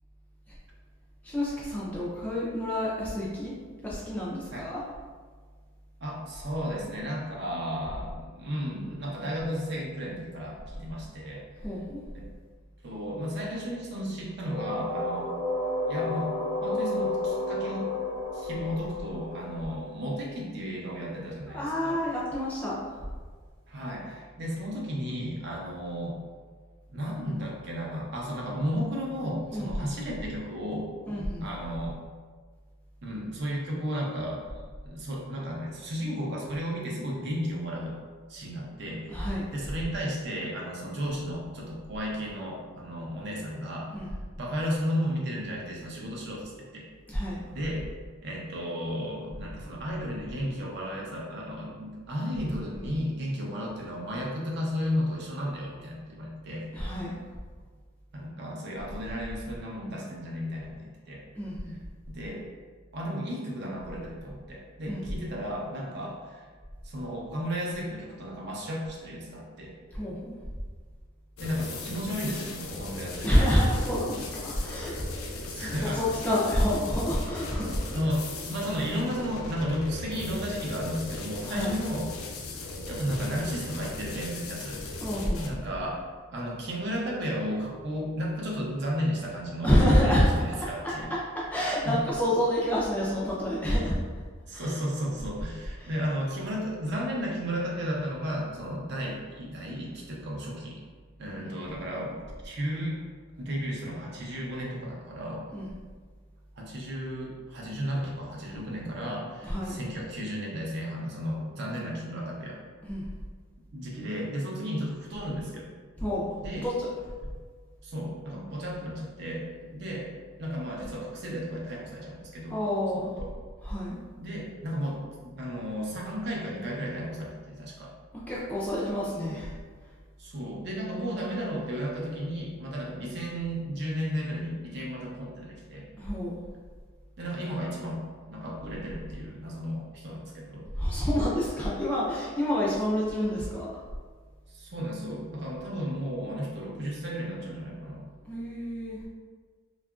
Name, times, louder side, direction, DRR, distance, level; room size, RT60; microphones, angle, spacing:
voice 1, 1.2-3.5 3.8-4.8 11.6-12.0 21.5-22.8 29.5-29.9 31.1-31.5 39.1-39.5 43.9-44.1 47.1-47.4 56.7-57.2 61.4-61.8 64.9-65.0 69.9-70.3 73.2-78.0 81.4-81.8 85.0-85.5 89.6-90.3 91.5-94.0 94.5-94.8 95.8-95.9 101.4-101.5 105.5-105.7 108.5-108.6 109.4-109.7 112.8-113.0 116.0-116.3 116.6-116.9 122.5-123.1 123.6-124.0 128.1-129.5 136.0-136.4 140.8-143.8 148.3-149.0, equal, 5° left, -7 dB, 0.3 m, -28 dB
voice 2, 6.0-11.4 12.1-12.3 12.8-15.3 15.9-16.3 16.6-17.9 18.3-22.0 23.7-26.2 26.9-30.9 31.4-32.0 33.0-34.4 34.8-38.0 38.3-39.2 39.5-43.9 44.4-46.9 47.5-47.9 48.2-56.7 58.1-61.2 62.1-62.4 62.9-66.5 66.8-69.8 71.4-73.3 75.6-76.0 77.9-82.1 82.9-84.8 85.4-86.0 86.3-91.1 91.8-92.0 94.5-100.8 101.2-103.0 103.4-105.4 106.6-112.6 113.7-115.7 116.4-116.7 117.8-120.1 120.4-122.6 122.9-123.3 124.2-127.9 130.2-135.9 137.2-140.6 144.5-148.0, equal, 50° right, -2 dB, 0.5 m, -34 dB
sound 1, 14.5-20.2, left 2 dB, 90° right, 0.9 m, -31 dB
sound 2, 71.4-85.5, left 2 dB, 80° left, 0.4 m, -38 dB
2.7 x 2.3 x 2.3 m, 1.5 s
head